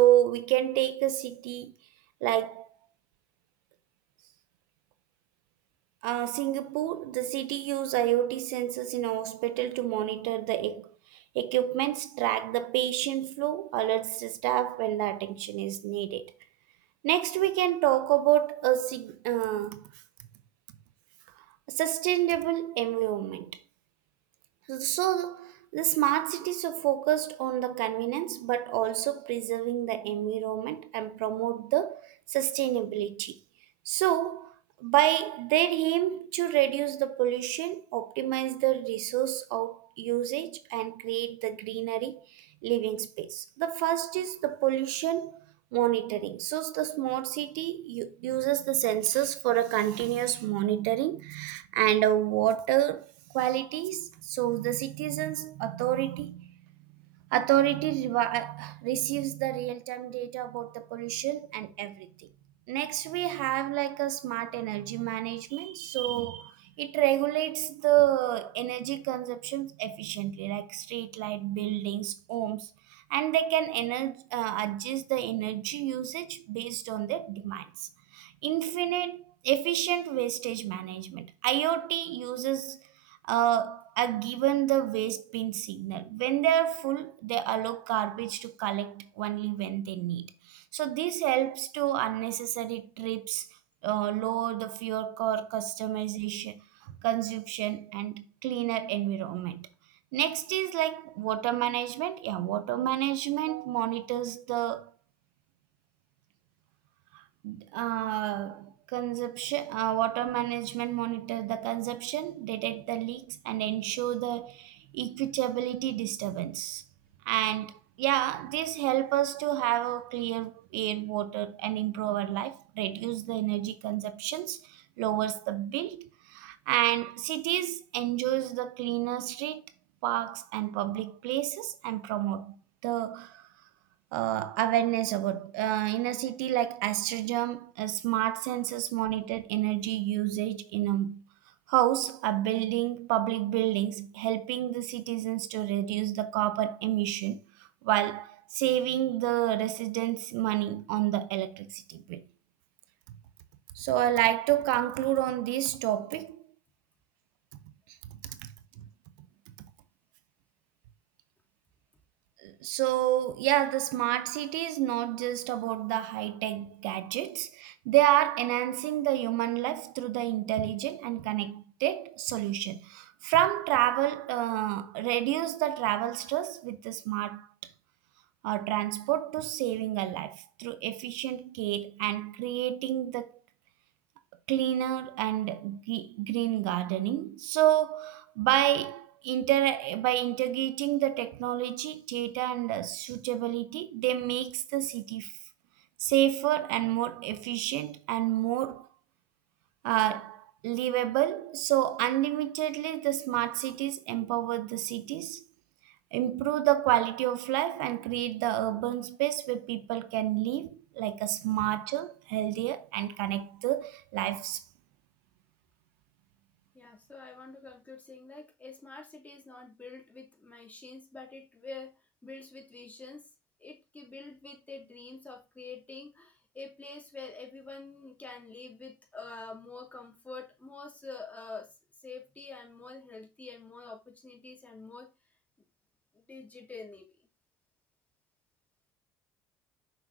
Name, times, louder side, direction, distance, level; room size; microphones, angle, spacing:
voice 1, 0.0-1.7 2.2-2.7 6.0-16.3 17.0-19.8 21.7-23.6 24.7-33.4 33.9-34.5 34.8-45.4 45.7-56.5 57.3-62.3 62.7-77.9 78.1-82.8 83.3-93.4 93.8-96.6 97.0-99.7 100.1-104.9 107.1-116.8 117.3-129.6 130.0-132.5 132.8-133.4 134.1-141.2 141.7-147.4 147.8-152.2 153.8-156.4 162.4-177.5 178.4-183.3 184.5-195.3 196.0-198.9 199.8-205.4 206.1-214.6, right 14 dB, 80° right, 0.5 m, -29 dB
voice 2, 216.7-221.9 222.2-223.2 223.6-231.7 232.0-235.1 236.1-237.0, left 3 dB, 15° left, 2.5 m, -46 dB
6.6 x 5.8 x 2.6 m
hypercardioid pair, 65°, 10 cm